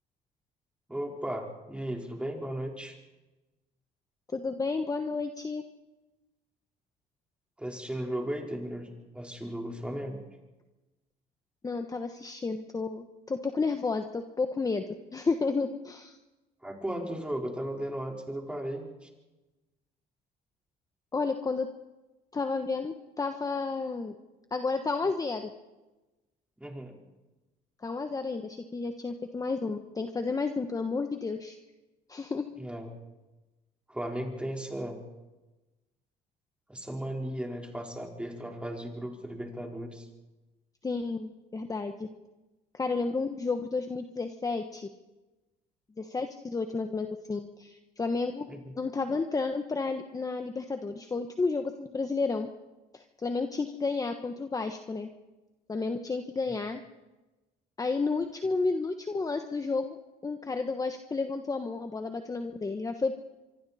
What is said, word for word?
Opa, e aí, tudo bem? Boa noite. Tudo bem? Boa noite. Tá assistindo o jogo aí? Terminou de assistir o jogo do Flamengo? Não, tava assistindo. Tô, tô um pouco nervosa, tô com um pouco medo. Há quanto o jogo? Eu tava vendo antes, mas eu parei. Olha, quando eu tava vendo, tava. Agora tá um a zero. Uhum. Tá um a zero ainda. Achei que já tinha feito mais um. Tem que fazer mais um, pelo amor de Deus. É, o Flamengo tem essa, essa mania, né, de passar aperto na fase de grupos da Libertadores. Sim, verdade. Cara, eu lembro um jogo de dois mil e dezessete, dezessete, dezoito, mais ou menos assim. O Flamengo Uhum. não tava entrando pra, na Libertadores. Foi o último jogo assim do Brasileirão. O Flamengo tinha que ganhar contra o Vasco, né? O Flamengo tinha que ganhar. Aí no último, mi- no último lance do jogo, um cara do Vasco levantou a mão, a bola bateu na mão dele. Ela foi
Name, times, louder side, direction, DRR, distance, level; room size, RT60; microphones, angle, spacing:
voice 1, 0.9-3.0 7.6-10.2 16.6-19.1 26.6-27.0 32.6-32.9 33.9-35.0 36.7-40.1 48.5-48.7, right 1 dB, 5° right, 0 dB, 4.3 m, -36 dB
voice 2, 4.3-5.6 11.6-16.2 21.1-21.7 22.3-24.1 24.5-25.5 27.8-31.6 32.1-32.5 40.8-42.1 42.7-44.9 46.0-48.5 48.7-52.5 52.9-55.1 55.7-56.8 57.8-60.0 60.2-63.2, left 4 dB, 20° left, 6 dB, 1.2 m, -31 dB
25.0 x 25.0 x 4.3 m, 1.1 s
cardioid pair, 110°, 17 cm